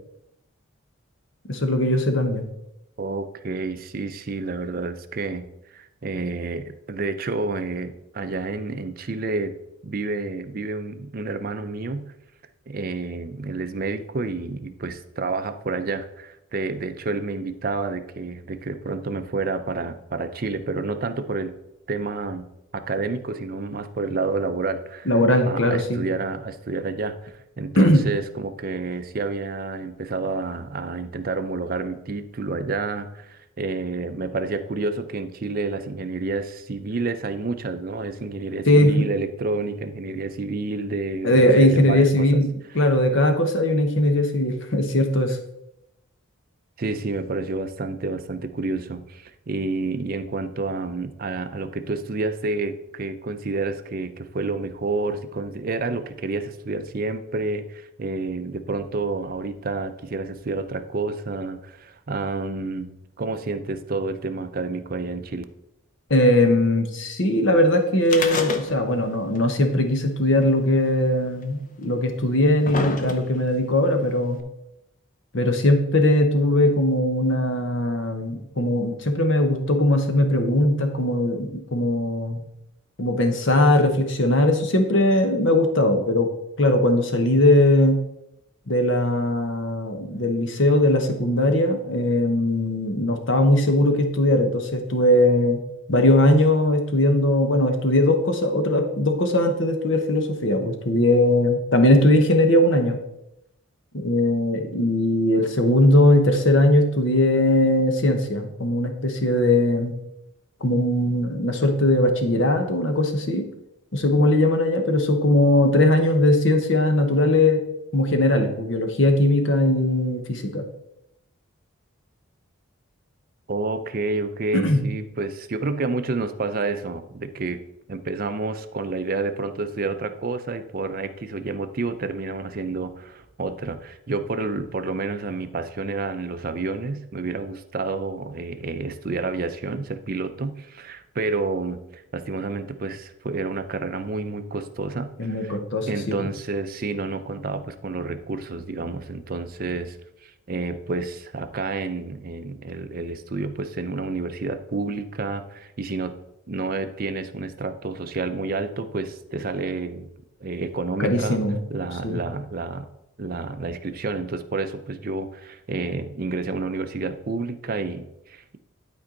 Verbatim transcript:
Eso es lo que yo sé también. Ok, sí, sí, la verdad es que, eh, de hecho, eh, allá en, en Chile vive, vive un, un hermano mío, eh, él es médico y, y, pues trabaja por allá. De, de hecho, él me invitaba de que, de que de pronto me fuera para, para Chile, pero no tanto por el tema académico, sino más por el lado laboral, Laboral, a, a claro, sí. estudiar, a, a estudiar allá. Entonces, como que sí había empezado a, a intentar homologar mi título allá. Eh, me parecía curioso que en Chile las ingenierías civiles hay muchas, ¿no? Es ingeniería civil, Sí, electrónica, ingeniería civil, de, no de, sé, de ingeniería varias cosas. civil, claro, de cada cosa hay una ingeniería civil, es cierto eso. Sí, sí, me pareció bastante, bastante curioso. Y, y en cuanto a, mm, a- a lo que tú estudiaste, ¿qué consideras que, que fue lo mejor? Si con- era lo que querías estudiar siempre, eh, de pronto ahorita quisieras estudiar otra cosa. Am, ¿cómo sientes todo el tema académico allá en Chile? Em, sí, la verdad que, o sea, bueno, no, no siempre quise estudiar lo que, lo que estudié ni a lo que me dedico ahora, pero, pero siempre tuve como una, como, siempre me gustó como hacerme preguntas, como, como, como pensar, reflexionar, eso siempre me ha gustado, pero claro, cuando salí de, de la, del liceo, de la secundaria, em, no estaba muy seguro qué estudiar, entonces estuve varios años estudiando, bueno, estudié dos cosas, otras dos cosas antes de estudiar filosofía, pues estudié, también estudié ingeniería un año. Eh, y el segundo y tercer año estudié ciencia, como una especie de, como un- una suerte de bachillerato, una cosa así. No sé cómo le llaman allá, pero son como tres años de ciencias naturales como generales, pues, biología, química y física. Ok, ok, sí, pues yo creo que a muchos nos pasa eso, de que empezamos con la idea de pronto de estudiar otra cosa y por X o Y motivo terminamos haciendo otra. Yo por, el- por lo menos a mi pasión eran los aviones, me hubiera gustado eh, eh, estudiar aviación, ser piloto, pero lastimosamente pues fue, era una carrera muy, muy costosa. Es muy costoso, sí, pues. Entonces, sí, no, no contaba pues con los recursos, digamos. Entonces, eh, pues acá en, en el, el estudio pues en una universidad pública y si no, no eh, tienes un estrato social muy alto, pues te sale eh, económica Carísimo, la, sí. la, la, la, la inscripción. Entonces, por eso pues yo eh, ingresé a una universidad pública y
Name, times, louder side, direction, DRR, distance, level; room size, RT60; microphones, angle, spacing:
voice 1, 1.5-2.5 25.1-26.1 27.8-28.0 38.7-39.1 41.2-42.5 42.7-45.4 66.1-74.4 75.3-82.4 83.0-86.3 86.6-88.0 88.7-95.6 95.9-103.0 103.9-109.9 110.6-113.4 113.9-117.6 117.9-120.6 124.5-124.8 145.2-146.3 161.0-161.6 162.0-162.2, left 1 dB, 60° left, 6 dB, 1.0 m, -20 dB
voice 2, 3.0-9.5 9.8-12.1 12.7-21.5 21.9-22.5 22.7-25.2 25.5-42.4 46.8-62.9 63.2-65.4 123.5-127.6 127.9-145.6 145.9-150.0 150.2-156.1 156.5-160.1 160.4-161.4 161.7-162.9 163.2-168.6, right 3 dB, 40° right, 9 dB, 0.5 m, -29 dB
sound 1, 68.0-69.1 69.4-69.5 70.4-70.5 71.4-71.5 72.2-73.5 74.4-74.5, left 3 dB, 35° left, 0.6 m, -28 dB
11.5 x 4.5 x 3.8 m, 0.84 s
head